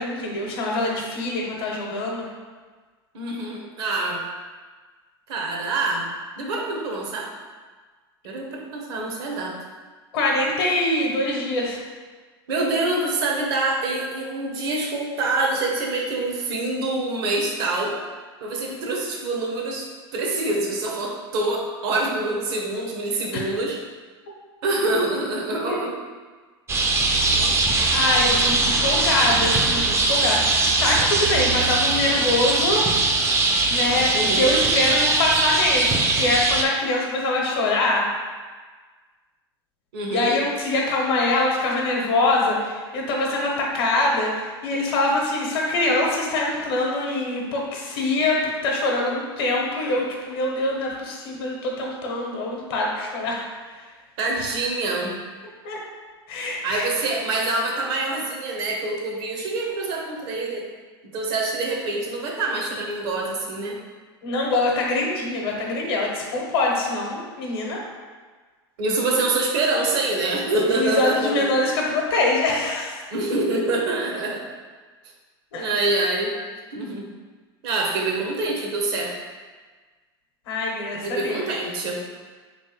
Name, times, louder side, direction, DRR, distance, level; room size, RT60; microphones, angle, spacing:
voice 1, 0.0-2.3 10.1-11.8 23.3-23.4 25.6-25.8 27.9-32.9 33.7-38.0 40.1-53.4 54.4-54.5 55.6-55.8 56.3-56.9 64.2-67.8 70.7-73.0 75.5-75.7 80.5-81.4, left 2 dB, 70° left, -1 dB, 0.9 m, -24 dB
voice 2, 3.1-4.2 5.3-6.1 6.4-7.3 8.2-9.5 12.5-18.0 18.4-19.9 20.1-23.8 24.6-25.9 34.1-34.5 39.9-40.4 54.2-55.1 56.6-60.6 61.1-63.8 68.8-71.5 73.1-74.4 75.5-76.3 76.7-77.1 77.6-79.1 80.9-82.0, right 2 dB, 65° right, -1 dB, 0.8 m, -25 dB
sound 1, 26.7-36.6, right 3 dB, 20° right, 0.4 m, -21 dB
3.2 x 3.2 x 2.9 m, 1.4 s
hypercardioid pair, 90°, 14 cm